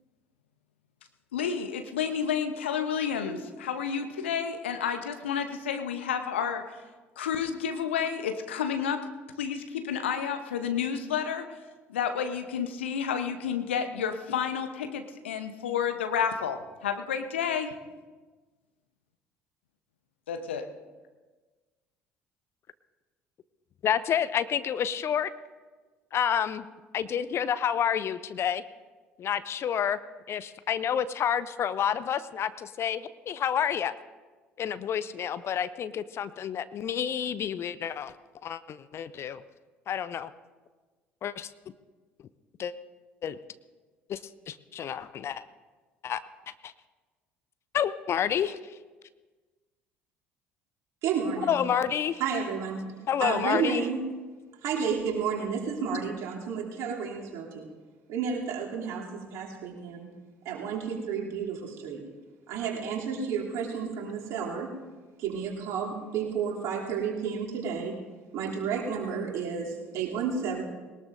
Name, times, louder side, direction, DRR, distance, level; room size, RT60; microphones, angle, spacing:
voice 1, 1.3-6.7 7.2-9.1 9.4-11.5 11.9-17.7 20.3-20.7, left 7 dB, 75° left, 8 dB, 0.9 m, -30 dB
voice 2, 23.8-25.3 26.1-26.6 26.9-28.6 29.2-30.0 30.3-33.9 34.6-38.1 38.4-39.4 39.9-40.3 41.2-41.5 42.6-42.7 43.2-43.4 44.1-44.2 44.5-45.4 46.0-46.2 47.7-48.6 51.5-52.2 53.1-53.8, left 9 dB, 45° left, 15 dB, 0.6 m, -29 dB
voice 3, 51.0-51.6 52.2-52.9 53.2-54.0 54.6-57.7 58.1-60.1 60.4-62.0 62.5-64.7 65.2-68.0 68.3-70.6, right 6 dB, 55° right, -3 dB, 3.1 m, -31 dB
21.0 x 19.0 x 2.7 m, 1.3 s
figure-of-eight pair, 55°, 6 cm